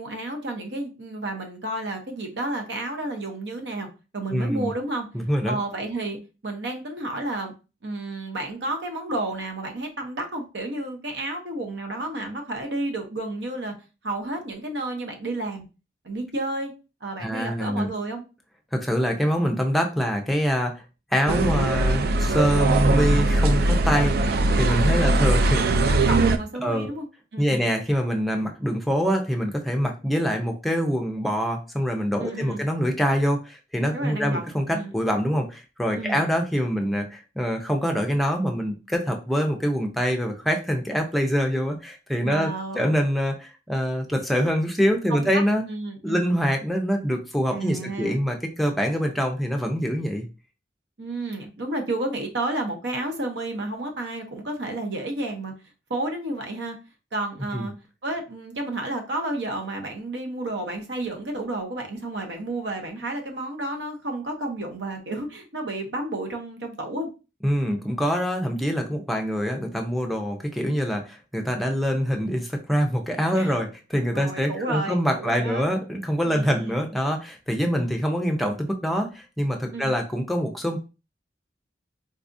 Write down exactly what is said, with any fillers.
Mua áo cho những cái và mình coi là cái dịp đó là cái áo đó là dùng như thế nào, rồi mình mới mua, Ừm, đúng hông? đúng rồi đó. Ờ, vậy thì mình đang tính hỏi là, ừm, bạn có cái món đồ nào mà bạn thấy tâm đắc hông? Kiểu như, cái áo, cái quần nào đó mà nó thể đi được gần như là hầu hết những cái nơi như bạn đi làm, bạn đi chơi, ờ, bạn đi À, gặp gỡ mọi người hông? thực sự là cái món mình tâm đắc là cái, a, áo, a, sơ mi không có tay, thì mình thấy là thường thì Rộng mà sơ mi, ừ, đúng hông? như vầy Ừm. nè, khi mà mình, à, mặc đường phố á, thì mình có thể mặc với lại một cái quần bò, xong rồi mình đội Ừm, thêm một ừm. cái nón lưỡi trai vô, thì nó Rất là cũng ra năng một cái động, phong cách ừm. bụi bặm, đúng hông? Rồi cái Ừm. áo đó khi mà mình, à, ờ, không có đội cái nón mà mình kết hợp với một cái quần tây và mình khoác thêm cái áo blazer vô á, thì nó trở Wow! nên, ơ, ờ, lịch sự hơn chút xíu, thì mình Phong thấy cách, nó ừm, ừm. linh hoạt, nó nó được phù hợp với nhiều sự À. kiện mà cái cơ bản ở bên trong thì nó vẫn giữ vậy. Ừm, đúng là chưa có nghĩ tới là một cái áo sơ mi mà hông có tay cũng có thể là dễ dàng mà phối đến như vậy ha. Còn, ờ, Ừm. với ừm, cho mình hỏi là có bao giờ mà bạn đi mua đồ, bạn xây dựng cái tủ đồ của bạn, xong rồi bạn mua về bạn thấy là cái món đó nó không có công dụng và, kiểu, nó bị bám bụi trong trong tủ hông? Ừm, cũng có đó, thậm chí là có một vài người á, người ta mua đồ, cái kiểu như là, người ta đã lên hình Instagram một cái áo đó rồi, thì người ta Rồi, sẽ cũ không có rồi, mặc cũ lại rồi đó. nữa, không có lên Ừm, hình ừm. nữa. Đó, thì với mình thì không có nghiêm trọng tới mức đó, nhưng mà thực ra Ừm. là cũng có một số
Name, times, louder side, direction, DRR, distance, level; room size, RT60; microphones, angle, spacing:
voice 1, 0.0-5.1 5.5-7.5 7.8-13.7 14.0-15.7 16.0-16.7 17.0-18.2 24.9-25.5 25.9-27.1 27.3-27.7 32.2-32.6 33.9-34.5 34.7-34.9 36.0-36.2 42.2-43.0 45.1-45.4 45.7-46.3 47.5-48.2 51.0-55.5 55.9-56.8 57.1-57.7 58.0-67.1 73.3-73.6 74.1-75.6 76.2-76.8 79.7-80.0, right 2 dB, 80° right, 4 dB, 0.8 m, -31 dB
voice 2, 4.3-4.7 5.1-5.6 17.2-17.9 18.7-20.8 21.1-24.1 24.6-25.6 26.6-26.9 27.4-45.6 46.0-50.3 57.5-57.7 67.4-80.8, equal, ahead, 2 dB, 0.5 m, -25 dB
sound 1, 21.3-26.4, right 2 dB, 60° right, 0.3 m, -21 dB
4.0 x 2.4 x 2.6 m, 0.31 s
head